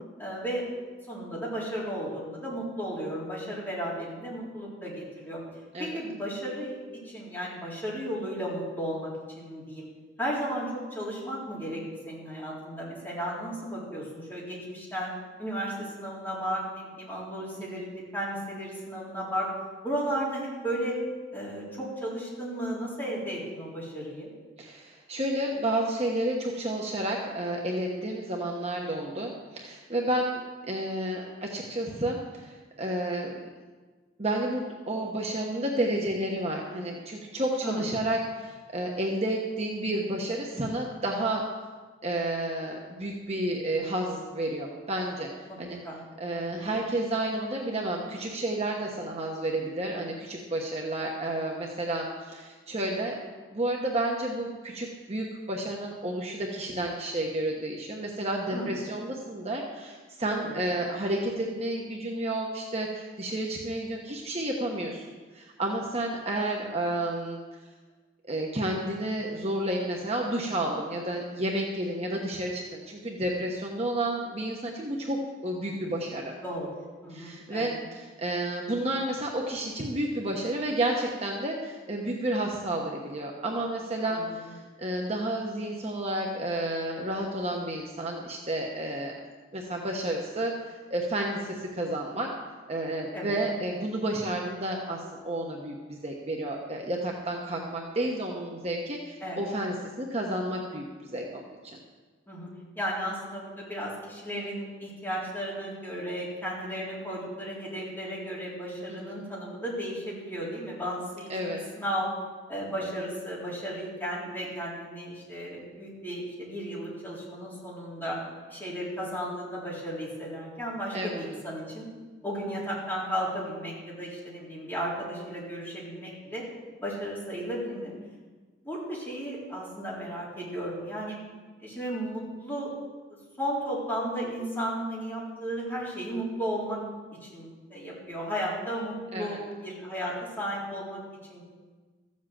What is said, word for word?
Eee, ve sonunda da başarılı olduğumda da mutlu oluyorum. Başarı beraberinde mutluluk da getiriyor. Evet. Peki başarı için, yani başarı yoluyla mutlu olmak için diyeyim, her zaman çok çalışmak mı gerekli senin hayatında? Mesela nasıl bakıyorsun? Şöyle geçmişten üniversite sınavına bak, ne bileyim Anadolu liseleri, fen liseleri sınavına bak. Buralarda hep böyle, eee, çok çalıştın mı? Nasıl elde ettin o başarıyı? Şöyle, bazı şeyleri çok çalışarak, eee, elde ettiğim zamanlar da oldu ve ben, eee, açıkçası, eee, bence bu o başarının da dereceleri var. Hani, çünkü çok Hımm. çalışarak, eee, elde ettiğin bir başarı sana daha, eee, büyük bir, eee, haz veriyor bence. Hani, Mutlaka. eee, herkeste aynı mıdır bilemem. Küçük şeyler de sana haz verebilir. Hani, küçük başarılar. Eee, mesela şöyle, bu arada bence bu küçük, büyük başarının oluşu da kişiden kişiye göre değişiyor. Mesela Hımm. depresyondasındır, sen, Evet. eee, hareket etmeye gücün yok, işte, dışarı çıkmaya gücün yok, hiçbir şey yapamıyorsun. Ama sen eğer, emm, eee, kendini zorlayıp mesela duş aldın ya da yemek yedin ya da dışarı çıktın. Çünkü depresyonda olan bir insan için bu çok, ııı, büyük bir başarı. Doğru. Hı hı. Ve, Evet. eee, bunlar mesela o kişi için büyük bir başarı ve gerçekten de, eee, büyük bir haz sağlayabiliyor. Ama mesela, Anladım. eee, daha zihinsel olarak, eee, rahat olan bir insan, işte, eee, mesela başarısı, eee, fen lisesi kazanmak, eee, Evet. ve, eee, bunu başardığında aslında o ona büyük bir zevk veriyor. Eee, yataktan kalkmak değil de onun zevki, o Evet. fen lisesini kazanmak büyük bir zevk onun için. Hı hı. Yani, aslında burada biraz kişilerin ihtiyaçlarına göre, kendilerine koydukları hedeflere göre başarının tanımı da değişebiliyor, değil mi? Bazısı için Evet. sınav, eee, başarısı, başarıyken ve kendini, işte, büyük bir, işte, bir yıllık çalışmanın sonunda bir şeyleri kazandığında başarılı hissederken başka bir Evet. insan için o gün yataktan kalkabilmek ya da, işte, ne bileyim, bir arkadaşıyla görüşebilmek bile başarı sayılabilir. Burada şeyi aslında merak ediyorum, yani, e, şimdi mutlu son toplamda insan, hani, yaptığı her şeyi mutlu olmak için, eee, yapıyor. Hayatta mutlu Evet. bir hayata sahip olmak için.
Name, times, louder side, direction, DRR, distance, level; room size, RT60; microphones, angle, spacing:
voice 1, 0.2-0.7 1.1-5.4 5.8-6.8 7.0-9.1 9.4-9.9 10.2-15.1 15.4-19.5 19.8-21.0 21.3-24.3 37.6-37.9 45.5-45.6 45.8-46.0 46.5-46.8 58.5-58.7 60.4-60.7 76.4-76.7 77.0-77.8 84.0-84.4 93.1-93.4 99.2-99.5 102.3-112.1 112.5-118.2 118.5-121.9 122.2-126.4 126.8-127.9 128.6-131.2 131.6-132.7 133.1-136.8 137.2-141.0 141.3-141.4, equal, 10° left, -7 dB, 4.0 m, -34 dB
voice 2, 24.6-30.4 30.7-33.4 34.2-41.5 42.0-45.3 45.6-45.8 46.2-53.2 53.5-65.0 65.3-67.4 68.3-76.3 77.1-89.1 89.5-92.3 92.7-101.8 108.9-109.2 111.3-111.6 120.9-121.2 139.1-139.4, right 1 dB, 35° right, 0 dB, 1.1 m, -31 dB
14.0 x 7.5 x 7.6 m, 1.4 s
head